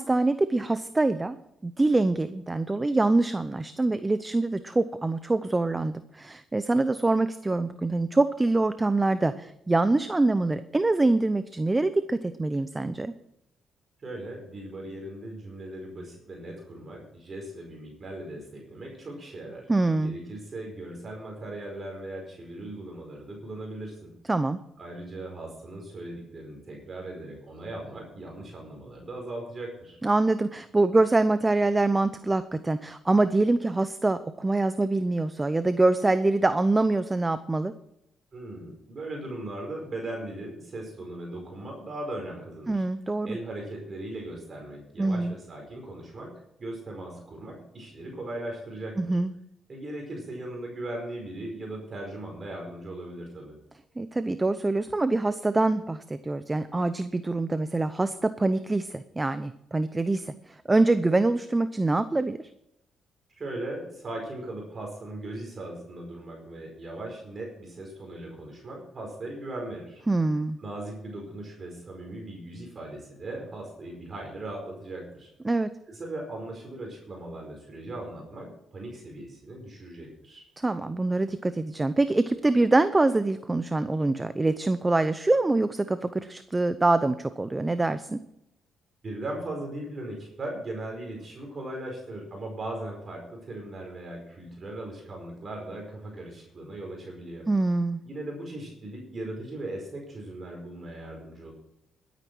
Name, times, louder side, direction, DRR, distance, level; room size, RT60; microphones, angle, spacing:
voice 1, 0.0-1.4 1.6-13.1 19.7-20.1 24.3-24.6 30.0-37.7 42.7-43.4 45.0-45.3 49.0-49.3 54.0-62.4 70.1-70.6 75.4-75.7 80.6-88.2 97.5-98.0, right 2 dB, 20° right, 12 dB, 0.6 m, -25 dB
voice 2, 14.0-19.7 20.0-24.1 24.8-30.0 38.3-42.8 43.3-49.0 49.7-53.5 63.3-70.0 70.6-75.3 75.9-80.4 89.0-97.5 98.0-101.5, right 1 dB, 40° right, 1 dB, 4.8 m, -38 dB
12.5 x 9.3 x 6.2 m, 0.81 s
cardioid pair, 90°, 0 cm